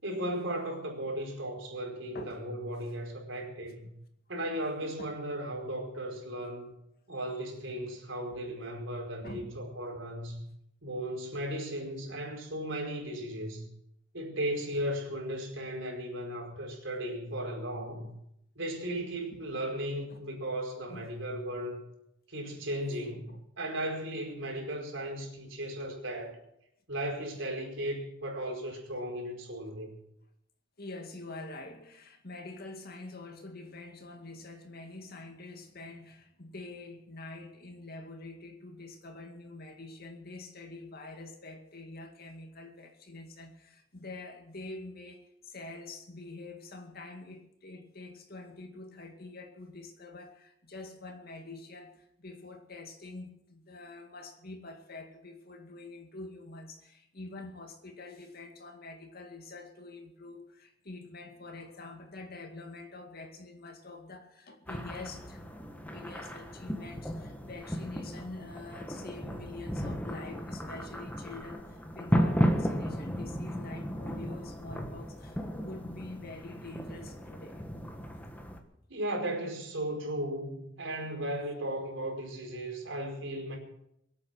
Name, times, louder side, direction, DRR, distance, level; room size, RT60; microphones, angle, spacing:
voice 1, 0.0-3.9 4.3-6.7 7.1-10.4 10.8-13.6 14.1-18.1 18.6-21.8 22.3-23.3 23.6-26.4 26.9-30.0 78.9-83.6, right 1 dB, 75° right, 1 dB, 4.8 m, -36 dB
voice 2, 2.1-2.5 4.8-5.1 7.1-7.3 9.2-9.5 19.5-19.7 20.1-20.2 20.9-21.1 23.3-23.4 30.8-65.4 65.9-77.6, left 2 dB, 55° left, 5 dB, 2.1 m, -46 dB
sound 1, 64.7-78.6, equal, 10° left, 1.6 m, -34 dB
23.5 x 8.5 x 6.2 m, 0.77 s
head